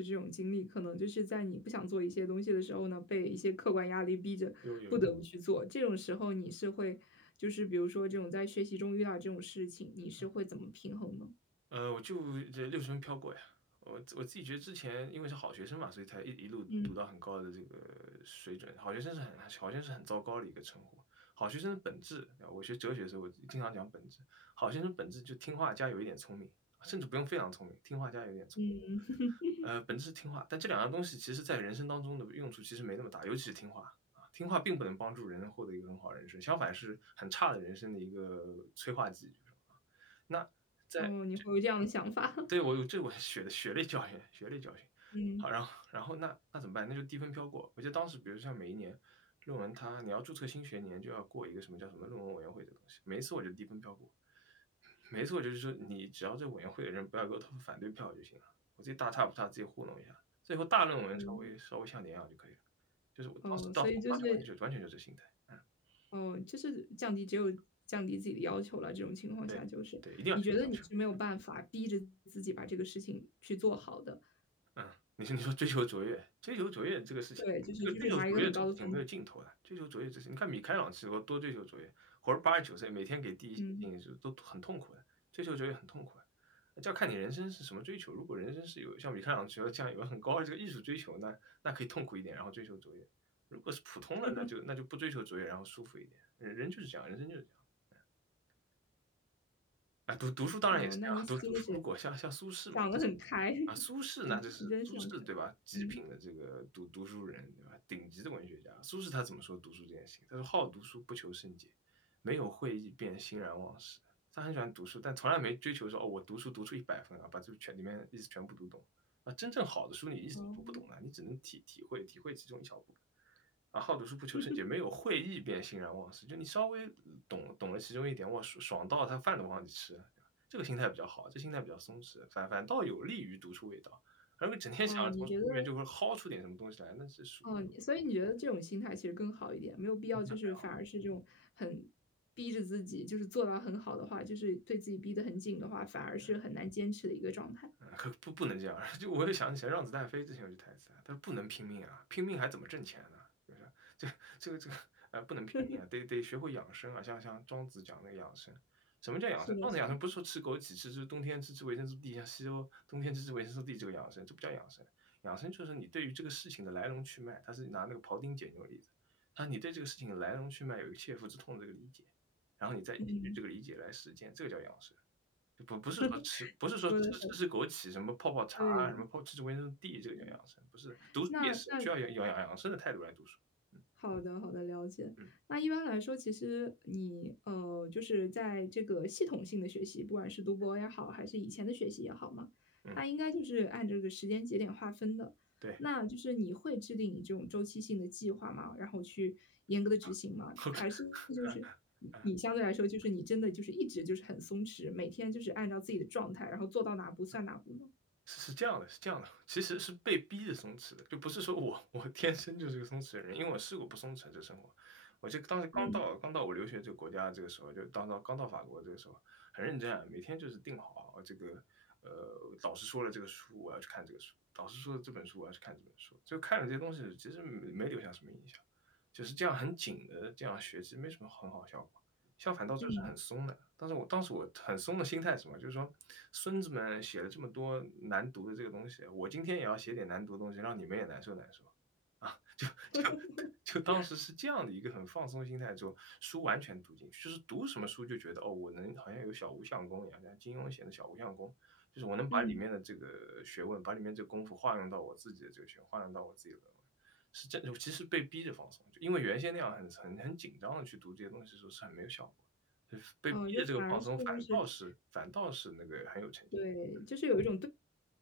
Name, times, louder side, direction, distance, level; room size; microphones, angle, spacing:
voice 1, 0.0-11.3 16.7-16.9 28.6-29.7 41.0-42.5 45.1-45.4 61.1-61.5 63.4-64.4 66.1-67.6 67.9-69.9 70.3-74.2 77.4-79.0 83.6-83.9 94.2-94.5 100.7-101.8 102.7-103.7 104.3-105.1 105.7-106.0 120.3-120.9 124.3-124.6 134.9-135.7 137.4-141.9 142.4-147.7 155.5-155.8 159.5-160.0 173.0-173.4 176.0-176.5 176.9-177.3 178.6-179.0 180.1-180.4 181.0-181.9 184.0-185.1 185.5-192.5 193.0-195.3 195.8-199.4 199.7-201.7 202.0-207.9 215.7-216.0 232.8-233.1 242.9-243.1 243.4-243.5 243.9-244.0 252.3-252.6 263.3-264.6 266.5-267.7, left 2 dB, 70° left, 0.5 m, -37 dB
voice 2, 11.7-13.5 13.8-20.9 21.2-26.5 26.8-28.6 29.6-39.3 40.0-40.5 40.9-41.1 42.5-49.2 49.5-54.0 54.8-58.5 58.8-60.2 60.5-62.5 63.2-63.9 64.2-65.6 69.5-69.6 70.0-70.4 74.8-77.4 77.8-78.5 78.8-85.0 85.3-86.2 86.8-93.0 93.5-96.1 96.4-97.4 100.1-102.8 103.7-111.6 112.2-114.0 114.3-118.8 119.4-122.8 123.7-130.1 130.5-133.8 134.4-137.4 140.2-140.6 146.2-146.3 147.8-158.6 159.0-164.8 165.2-168.8 169.4-171.9 172.6-173.0 173.4-174.9 175.7-183.4 183.7-183.8 185.2-185.3 192.8-193.0 195.6-195.8 200.6-201.7 202.1-202.3 208.3-221.6 222.0-228.6 229.1-231.8 232.4-241.7 242.2-243.1 243.7-251.5 252.0-256.6 257.3-262.3 262.9-266.5, right 4 dB, 90° right, 0.5 m, -41 dB
2.5 x 2.0 x 2.5 m
head